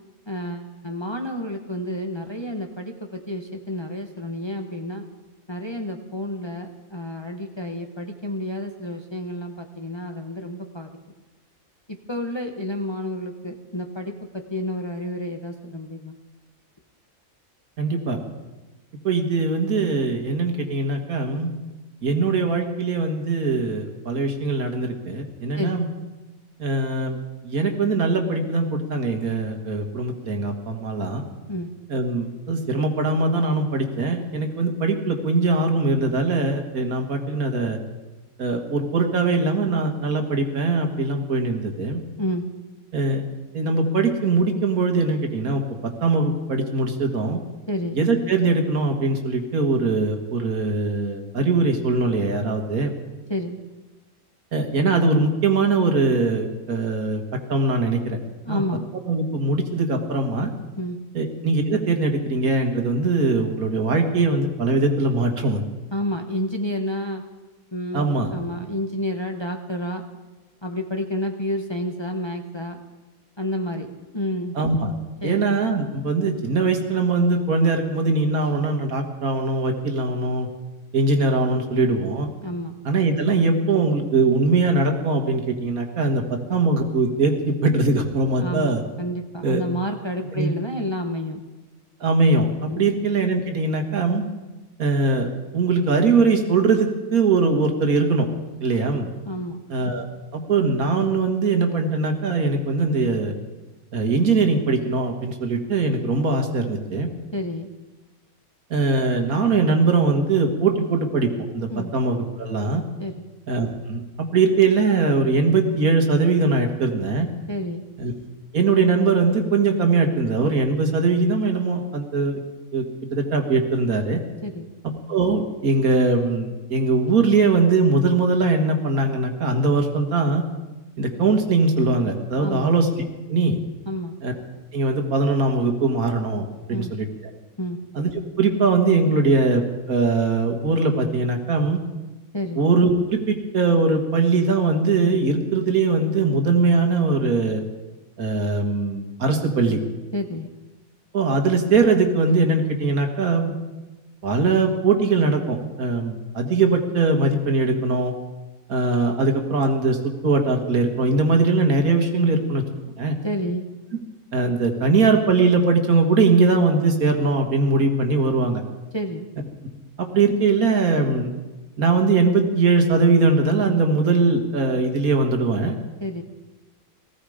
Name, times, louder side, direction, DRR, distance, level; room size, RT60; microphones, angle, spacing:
voice 1, 0.3-5.0 5.5-10.9 12.1-16.2 25.6-25.8 31.5-31.7 42.2-42.4 47.7-48.0 53.3-53.6 58.4-58.8 60.8-61.0 65.9-67.2 67.7-70.1 70.6-72.8 73.4-74.5 75.2-75.5 82.4-82.8 88.4-91.4 92.7-92.9 99.2-99.6 107.3-107.7 111.7-111.9 113.0-113.2 117.5-117.8 124.4-124.7 132.4-132.7 133.9-134.2 136.7-136.9 137.6-137.8 142.3-142.6 150.1-150.5 163.2-163.7 168.9-169.3 176.0-176.2, equal, 20° left, 3 dB, 1.1 m, -30 dB
voice 2, 17.8-18.2 19.0-21.5 22.0-25.9 26.6-27.2 27.4-31.2 31.9-37.8 38.4-42.0 42.9-43.2 43.5-47.4 48.0-52.9 54.5-57.2 57.5-58.2 58.5-58.6 59.1-60.5 61.1-65.6 67.9-68.3 74.6-74.9 75.2-80.5 80.9-82.3 82.9-88.8 89.4-89.6 90.3-90.5 92.0-94.2 94.8-98.3 98.6-99.1 99.7-100.1 100.3-103.3 103.9-107.1 108.7-112.8 113.5-117.3 118.0-118.1 118.5-122.4 122.7-122.9 123.1-124.2 124.8-130.4 131.0-132.9 133.3-133.6 134.2-134.3 134.7-137.1 138.0-138.1 138.4-141.8 142.6-147.6 148.2-149.8 151.1-153.5 154.2-158.1 158.7-162.6 163.0-163.2 164.3-168.6 170.0-171.3 171.8-175.7, right 3 dB, 80° right, 4 dB, 2.2 m, -21 dB
18.5 x 15.5 x 5.0 m, 1.1 s
omnidirectional pair, 1.5 m